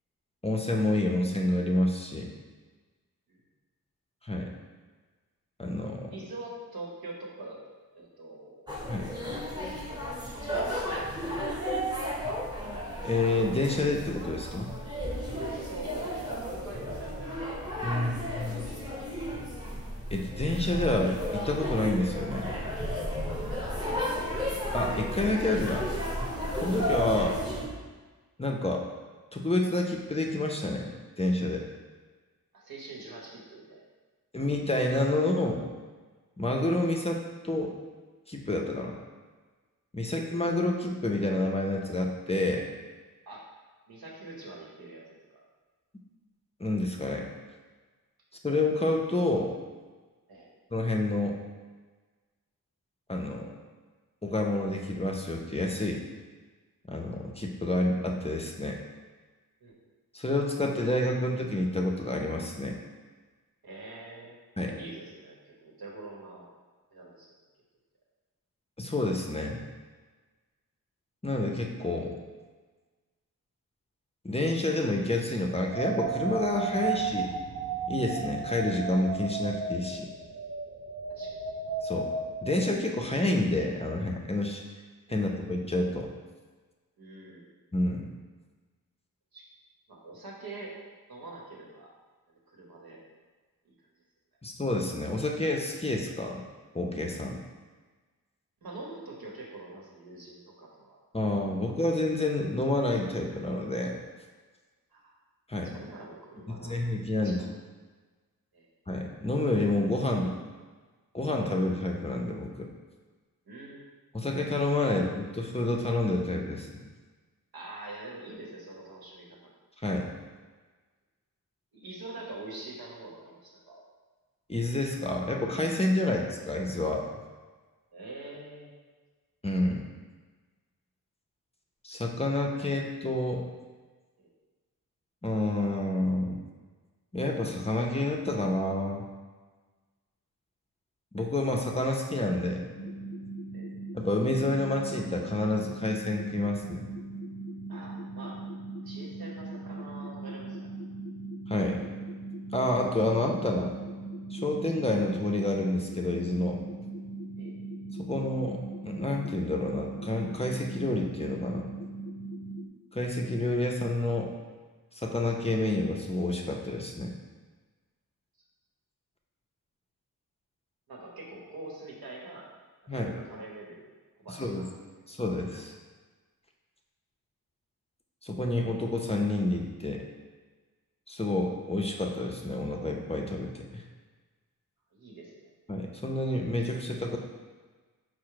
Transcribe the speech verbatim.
温泉もいい温泉がありますし、はい。あの、伊豆は東京とかだと、えっと、はい。どちらですか？えー、電車でってことですか？そうですね。北海道なんで。うん。えっと、電車では行ったことないんですよね。あ、一回だけあるな。その時は、なんか、特別な切符で行きましたね。電車で。あ、青春じゅうはち切符みたいな。みたいなのの、マグロミサト切符だったかな。三崎マグロ切符みたいな名前のやつがあって、あ、三崎口まで行けるやつですか？なんですかね。それを買うと、ええ。その辺の、あの、お買い物できますよっていう安い、あの、切符があってですね。うん。それを使って大学の時に行ったことがありますね。えはい。え、いいですね。結構お手頃な値段ですよね、切符って。そうですね。なので結構、電車でも行きやすいのかな。やっぱ車が速いし、いいですね。帰る時間も気にしなくていいし。確かに。そう。電車結構速いんで、あの辺、のし変なとこ行っちゃうと。うん。うん。確かに。まあ、お酒飲まなければ、全然車でいい感じですよね。そうですね。お酒好きですか？ OK さん。まあ、飲むときは結構飲みますね。友人とかとは。ああ、僕は全然飲まないタイプなので、はい。それなら僕も全然平気なんです。確かに。えはい。飲むよりもご飯、ご飯食べるタイプなんで、僕。ー、うん。お酒頼まないで、ホットフード頼んでるタイプですね。ああ、いや、でもいいですね。その楽しみ方も。はい。伊豆はなんか美味しい食べ物とかありましたか？伊豆ですか？やっぱ海鮮じゃないですか、伊豆は。ええうん。魚系と、ー、えうーん。いや、やっぱ魚系だったかな。僕はまあ魚好きなんで、ー、えー、やっぱ海沿いの町行ったら必ず海鮮食いますね。ああ、まあ、新鮮な魚食べれますからね。はい。あ、あとあの、あったな。商店街の通りがあるんですけど、伊豆の。えー、そこの、なんて言うんだろうな。か懐石料理っていうのかな。懐石料理屋さんの魚系メニューがすごい美味しかったですね。なんか結構コースみたいな、なんかいろいろはい。食べれる小腹そうです。そうです。そこに男さんにんで行って、すごい美味しかったですね。お腹いっぱい食べて。いいですね。はい。そんなにめちゃくちゃ高く、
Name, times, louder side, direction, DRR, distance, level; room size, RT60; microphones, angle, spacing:
voice 1, 0.4-2.3 4.2-4.5 5.6-6.1 8.9-9.1 13.0-14.7 17.8-18.7 20.1-22.6 24.7-25.9 26.6-27.4 28.4-28.8 29.3-30.9 31.2-31.6 34.3-35.8 36.4-37.7 38.3-38.9 39.9-42.7 46.6-47.3 48.4-49.6 50.7-51.4 53.1-53.5 54.2-56.0 56.9-58.8 60.1-62.8 64.6-64.8 68.8-69.6 71.2-72.2 74.2-77.3 77.9-80.1 81.8-82.1 82.4-84.6 85.1-86.1 87.7-88.1 94.4-96.4 96.7-97.4 101.1-104.0 105.5-105.8 106.6-107.5 108.9-110.4 111.1-112.7 114.1-116.8 119.8-120.1 124.5-127.1 129.4-129.9 131.8-133.5 135.2-136.4 137.1-139.0 141.1-142.6 143.9-146.8 151.5-151.8 152.5-153.7 154.3-156.6 158.0-161.7 162.9-164.3 164.9-167.1 172.9-173.1 174.3-174.7 175.1-175.7 178.2-180.0 181.1-183.8 185.7-187.2, left 2 dB, 15° left, 1 dB, 0.5 m, -29 dB
voice 2, 6.1-7.6 7.9-8.7 10.3-11.2 15.5-17.6 17.9-18.2 18.5-18.6 19.0-19.7 23.3-23.8 32.5-33.8 40.0-40.2 43.3-43.4 43.9-45.4 50.3-50.5 59.6-59.8 63.6-64.3 64.8-66.4 66.9-67.3 81.1-81.3 85.1-85.3 87.0-87.5 89.3-89.4 89.9-90.7 91.1-91.9 92.5-93.0 93.6-93.7 98.6-101.0 104.9-105.1 105.6-106.8 107.2-107.5 108.5-108.7 113.5-113.8 114.8-115.0 117.5-119.5 121.7-123.8 127.9-128.7 134.2-134.3 143.5-143.7 147.7-148.4 148.8-150.7 157.4-157.6 170.9-172.5 172.9-173.9 174.2-174.6 175.5-175.6 184.9-185.5, right 2 dB, 85° right, -3 dB, 0.9 m, -44 dB
sound 1, 8.7-27.7, equal, 10° right, 0.9 m, -33 dB
sound 2, 75.7-83.0, right 5 dB, 60° right, 0.5 m, -34 dB
sound 3, 142.7-162.7, right 2 dB, 70° left, 0.5 m, -39 dB
4.7 x 2.0 x 4.6 m, 1.3 s
cardioid pair, 55°, 35 cm